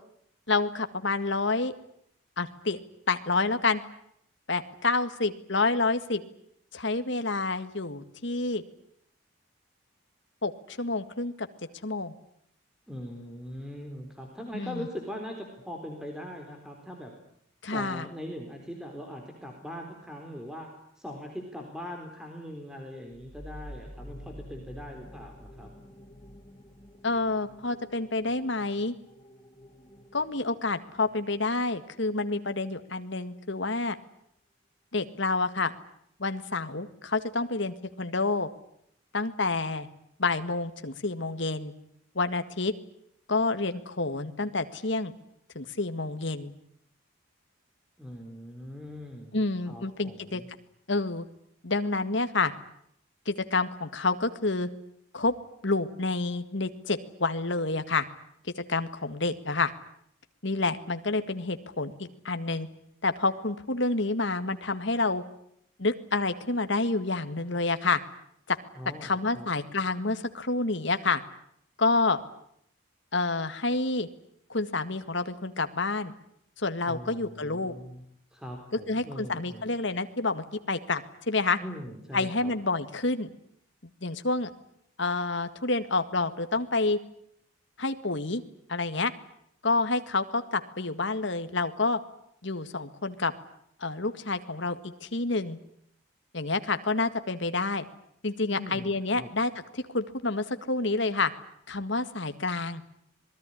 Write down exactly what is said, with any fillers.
เราขับประมาณ ร้อย อ่า ติด แตะ ร้อย แล้วกัน แปะ เก้าสิบ ร้อย ร้อยสิบ ใช้เวลาอยู่ที่ หก ชั่วโมงครึ่งกับ เจ็ด ชั่วโมง อืม ครับ ถ้างั้นก็รู้สึกว่าน่าจะพอเป็นไปได้นะครับ ถ้าแบบ คอ่่า ะ ใน หนึ่ง อาทิตย์อะเราอาจจะกลับบ้านสักครั้ง หรือว่า สอง อาทิตย์กลับบ้านครั้งหนึ่ง อะไรอย่างงี้ ก็ได้อะครับ มันพอจะเป็นไปได้หรือเปล่าอะครับ? เอ่อ พอจะเป็นไปได้ไหม ก็มีโอกาสพอเป็นไปได้ คือมันมีประเด็นอยู่อันหนึ่ง คือว่า เด็กเราอะค่ะ วันเสาร์เขาจะต้องไปเรียนเทควันโดตั้งแต่บ่ายโมงถึง สี่ โมงเย็น วันอาทิตย์ก็เรียนโขนตั้งแต่เที่ยงถึง สี่ โมงเย็น อืม อืม มครับันเผป็นกิจ ก ม เออ ดังนั้นเนี่ยค่ะ กิจกรรมของเขาก็คือครบ loop ใน ใน เจ็ด วันเลยอะค่ะ กิจกรรมของเด็กอะค่ะ นี่แหละมันก็เลยเป็นเหตุผลอีกอันหนึ่ง แต่พอคุณพูดเรื่องนี้มา มันทำให้เรานึกอะไรขึ้นมาได้อยู่อย่างหนึ่งเลยอะค่ะ จาก อ๋อ จากคำว่าครับ สายกลางเมื่อสักครู่นี้อะค่ะ ก็ เอ่อ ให้คุณสามีของเราเป็นคนกลับบ้าน ส่วนเรอ๋าอ ก็อยู่กับลูก ครับก็คือผม ให้เอคุณสามี เขาเรียกอ ๆ อะไรนะ ที่บอกเมื่อกี้ไปกลับ ใช่ไหมคะ? อืม ใชไป่ใหค้รับ มันบ่อยขึ้น อย่างช่วง เอ่อ ทุเรียนออกดอก หรือต้องไปให้ปุ๋ย อะไรอย่างเงี้ย ก็ให้เขาก็กลับไปอยู่บ้านเลย เราก็อยู่ สอง คนกับ เอ่อ ลูกชายของเราอีกที่หนึ่ง อย่างเงี้ยค่ะ ก็น่าจะเป็นไปได้ จริง ๆ ออืะ ไอม เดียเนคี้ยรับ ได้จากที่คุณพูดมาเมื่อสักครู่นี้เลยค่ะ คำว่าสายกลาง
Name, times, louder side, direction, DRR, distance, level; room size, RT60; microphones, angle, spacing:
voice 1, 0.5-1.7 2.4-2.8 3.1-3.8 4.5-6.2 6.7-8.6 10.4-11.5 11.8-12.1 14.5-14.9 17.6-18.1 27.0-28.9 30.1-34.0 34.9-35.7 36.2-38.5 39.1-39.9 40.2-41.7 42.2-42.7 43.3-45.1 45.6-46.5 49.3-50.4 50.9-51.2 51.6-52.5 53.3-54.7 55.1-55.3 55.6-58.1 58.7-59.7 60.4-62.7 63.0-65.2 65.8-68.0 68.5-68.6 69.0-71.2 71.8-72.2 73.1-74.1 74.5-76.1 76.6-77.7 78.9-81.0 81.3-81.6 82.1-83.3 84.0-84.5 85.0-87.0 87.8-88.4 88.7-89.1 89.6-92.0 92.4-93.3 93.8-95.6 96.3-97.9 98.2-101.3 101.7-102.8, left 3 dB, 60° left, 9 dB, 1.8 m, -28 dB
voice 2, 12.9-17.1 17.7-20.7 21.0-25.7 48.0-50.5 68.8-69.5 76.9-78.0 78.3-79.7 81.6-82.5 98.5-99.3, equal, 5° right, 2 dB, 3.9 m, -41 dB
sound 1, 23.1-32.4, equal, 20° left, 2.4 m, -49 dB
26.5 x 20.0 x 10.0 m, 0.72 s
head